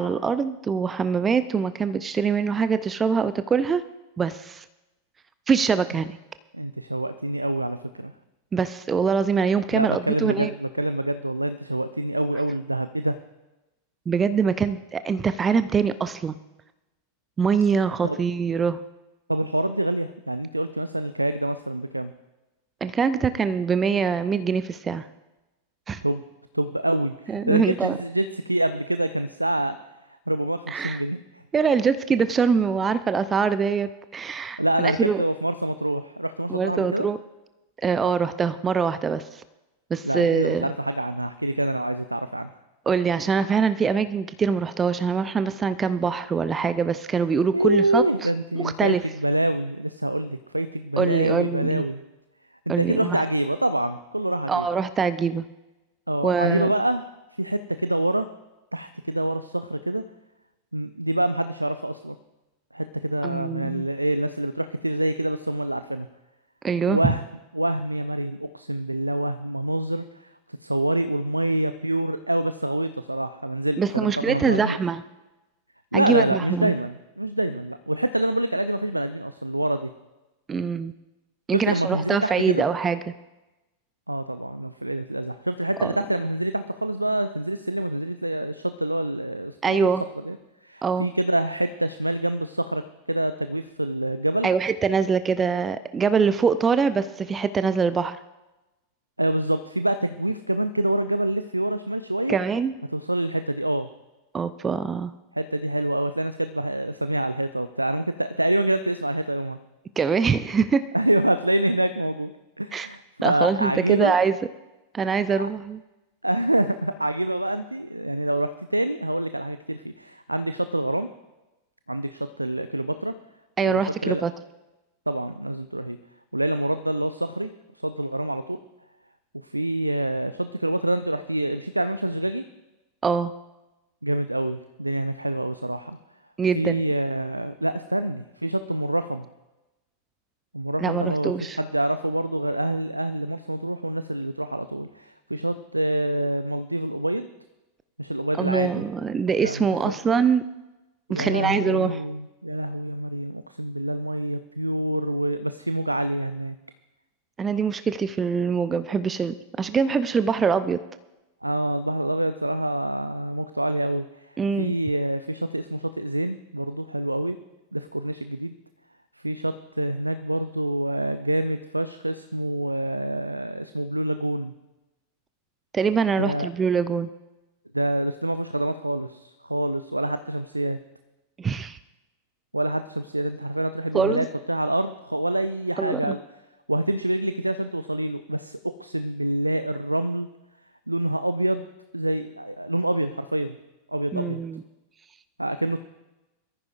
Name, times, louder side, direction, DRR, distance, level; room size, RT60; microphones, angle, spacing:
voice 1, 0.0-3.8 4.2-4.6 5.5-6.2 8.5-10.5 14.1-16.4 17.4-18.8 22.8-25.1 25.9-26.0 27.3-28.0 30.7-31.0 31.5-35.2 36.5-37.2 37.8-39.4 39.9-40.7 42.9-48.3 48.6-49.0 51.0-51.8 52.7-53.2 54.5-55.4 56.2-56.7 63.2-63.9 66.6-67.0 73.8-75.0 75.9-76.7 80.5-80.9 81.5-83.1 85.8-86.0 89.6-90.0 90.8-91.1 94.4-98.2 102.3-102.7 104.3-105.1 110.0-110.8 112.7-112.9 113.2-114.4 114.9-115.8 123.6-124.3 133.0-133.3 136.4-136.8 140.8-141.6 148.4-150.4 151.1-152.0 157.4-160.8 164.4-164.8 175.7-177.1 181.4-181.8 183.9-184.3 185.8-186.1 194.1-194.6, right 6 dB, 20° right, 13 dB, 0.5 m, -24 dB
voice 2, 6.5-8.1 9.7-13.2 18.0-18.2 19.3-22.1 26.0-26.2 26.5-29.8 30.3-31.4 34.6-37.1 40.0-42.5 47.5-52.0 52.8-54.7 56.1-57.1 57.4-58.3 58.7-60.0 60.7-62.2 62.7-66.1 66.9-67.2 67.5-70.0 70.6-74.8 75.9-79.9 81.5-82.6 84.1-89.9 90.3-90.4 90.6-94.5 99.2-102.4 102.9-103.9 105.3-109.6 110.9-112.3 112.6-114.1 115.3-115.5 116.2-121.1 121.9-123.1 123.6-124.2 125.1-126.0 126.3-127.5 127.8-128.6 129.5-132.4 134.0-136.0 136.5-139.3 140.5-147.3 148.0-148.8 149.4-149.9 151.1-156.6 161.4-164.1 164.6-167.4 167.7-168.5 169.2-174.5 176.2-176.5 177.7-180.8 182.5-186.2 186.7-190.3 190.9-191.6 191.9-193.6 193.9-194.4 195.4-195.8, right 1 dB, 85° right, 12 dB, 0.4 m, -26 dB
22.5 x 14.0 x 2.5 m, 1.0 s
figure-of-eight pair, 90°, 0 cm